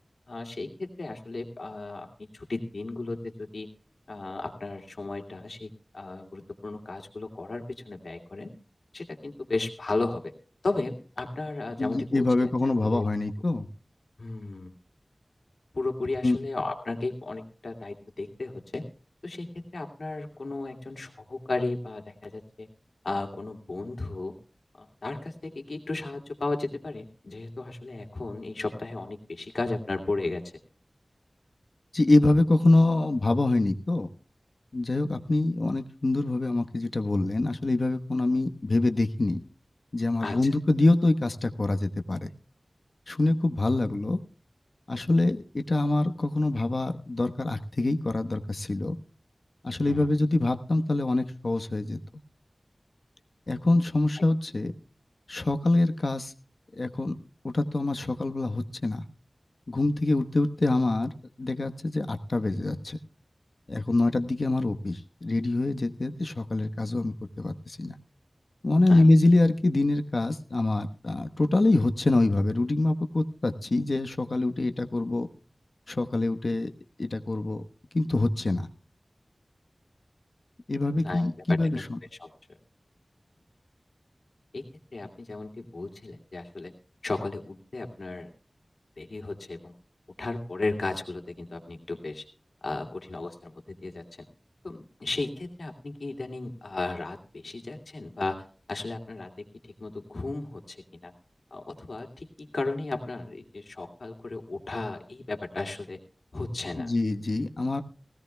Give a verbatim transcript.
আ সেই ক্ষেত্রে আসলে আ আপনি ছুটির দিনগুলোতে যদি আ আপনার সময়টা সেই আ গুরুত্বপূর্ণ কাজগুলো করার পেছনে ব্যয় করেন, সেটা কিন্তু বেশ ভালো হবে। তবে আপনার আ জি, যেমনটি এভাবে বলছিলেন যে কখনো আসলে ভাবা হয়নি পুরো তো। হুম, পুরোপুরি হুম, আসলে আপনাকেই অনেকটা দায়িত্ব দেখতে হচ্ছে। তো সেক্ষেত্রে আপনার কোনো একজন সহকারী বা দেখা যাচ্ছে আ কোনো বন্ধু আ তার কাছ থেকে কি একটু সাহায্য পাওয়া যেতে পারে? যেহেতু আসলে এখন এই সপ্তাহে অনেক বেশি কাজ আপনার পড়ে গেছে। জি, এভাবে কখনো ভাবা হয়নি তো। যাই হোক আপনি অনেক সুন্দরভাবে আমাকে যেটা বললেন, আসলে এভাবে কখনো আমি ভেবে দেখিনি। যে আমার আচ্ছা। বন্ধুকে দিয়েও তো এই কাজটা করা যেতে পারে। শুনে খুব ভাল লাগলো। আসলে এটা আমার কখনো ভাবা দরকার আগ থেকেই করার দরকার ছিল। আসলে হুম, এভাবে যদি ভাবতাম তাহলে অনেক সহজ হয়ে যেত। এখন সমস্যা হচ্ছে সকালের কাজ এখন ওটা তো আমার সকালবেলা হচ্ছে না। ঘুম থেকে উঠতে, উঠতে আমার দেখা যাচ্ছে যে আটটা বেজে যাচ্ছে। এখন নয়টার দিকে আমার অফিস। রেডি হয়ে যেতে, যেতে সকালের কাজও আমি করতে পারতেছি না। মানে আচ্ছা। ইমেজিলি আরকি দিনের কাজ আমার আ টোটালি হচ্ছে না ওইভাবে। রুটিন মাফিক করতে চাচ্ছি যে সকালে উঠে এটা করব, সকালে উঠে এটা করব। কিন্তু হচ্ছে না। এভাবে না, কি ব্যাপারটা কিভাবে কিন্তু সম বেশ সমস্যার। এক্ষেত্রে আপনি যেমনটি বলছিলেন যে আসলে সকালে উঠতে আপনার দেরি হচ্ছে এবং ওঠার পরের কাজগুলোতে কিন্তু আপনি একটু বেশ আ কঠিন অবস্থার মধ্যে দিয়ে যাচ্ছেন। তো সেই ক্ষেত্রে আপনি কি ইদানিং আ রাত বেশি জাগছেন? বা আসলে আপনার রাতে কি ঠিকমতো ঘুম হচ্ছে কিনা? আ অথবা ঠিক কি কারণেই আপনার এই যে সকাল করে ওঠা এই ব্যাপারটা আসলে হচ্ছে না? জি, জি। আমার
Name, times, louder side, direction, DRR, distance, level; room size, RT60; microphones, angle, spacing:
voice 1, 0.3-3.7 4.1-8.5 8.9-10.3 10.6-12.5 12.8-13.0 14.2-14.7 15.7-18.9 19.2-19.5 19.7-22.7 23.0-24.3 24.8-30.5 40.2-40.4 49.9-50.1 68.9-69.0 81.0-81.8 82.2-82.3 84.5-84.7 84.9-86.7 87.0-88.3 89.0-89.7 90.2-92.2 92.6-94.0 94.6-99.4 99.8-101.1 101.5-106.0 106.3-106.9, left 3 dB, 85° left, 2 dB, 2.6 m, -34 dB
voice 2, 11.8-13.7 16.2-16.4 31.9-34.1 34.7-39.4 39.9-42.3 43.1-44.2 44.9-49.0 49.6-52.0 53.5-54.7 55.3-56.3 56.8-57.1 57.4-59.0 59.7-61.1 61.4-63.0 63.7-68.0 68.6-75.3 75.9-76.7 77.0-77.6 77.9-78.7 80.7-82.0 106.8-107.8, left 2 dB, 65° left, 7 dB, 1.1 m, -25 dB
19.5 x 16.5 x 2.3 m, 0.39 s
wide cardioid pair, 55°, 0 cm